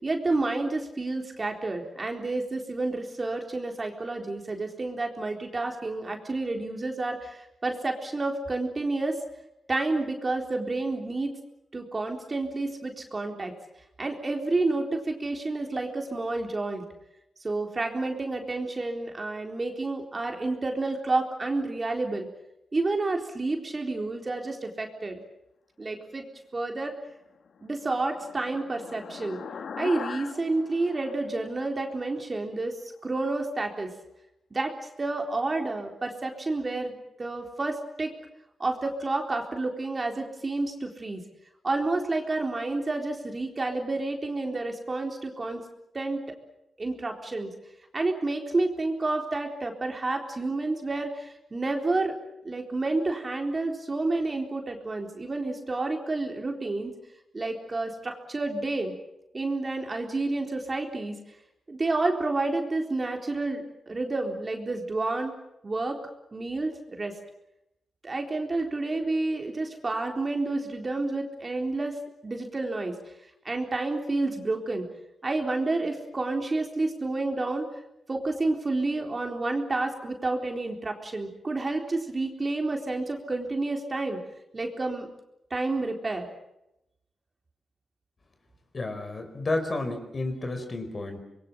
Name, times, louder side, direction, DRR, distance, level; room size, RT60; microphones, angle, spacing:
voice 1, 0.0-9.2 9.7-11.3 11.7-13.5 14.0-16.8 17.4-22.3 22.7-25.2 25.8-26.2 26.5-27.0 27.6-29.4 29.8-32.7 33.0-33.9 34.5-34.7 35.0-38.1 38.6-41.2 41.6-45.6 45.9-46.2 46.8-47.5 47.9-52.1 52.4-56.9 57.3-58.9 59.3-61.1 61.7-65.3 65.6-66.0 66.3-67.1 68.0-72.0 72.2-73.0 73.4-74.9 75.2-77.7 78.1-84.2 84.5-85.1 85.5-86.3, right 2 dB, 30° right, 3 dB, 4.0 m, -29 dB
sound 1, 27.4-32.1, left 6 dB, 70° left, 1.3 m, -41 dB
voice 2, 88.7-91.2, left 2 dB, 40° left, 7 dB, 4.9 m, -31 dB
26.0 x 22.0 x 7.6 m, 0.86 s
cardioid pair, 90°, 0 cm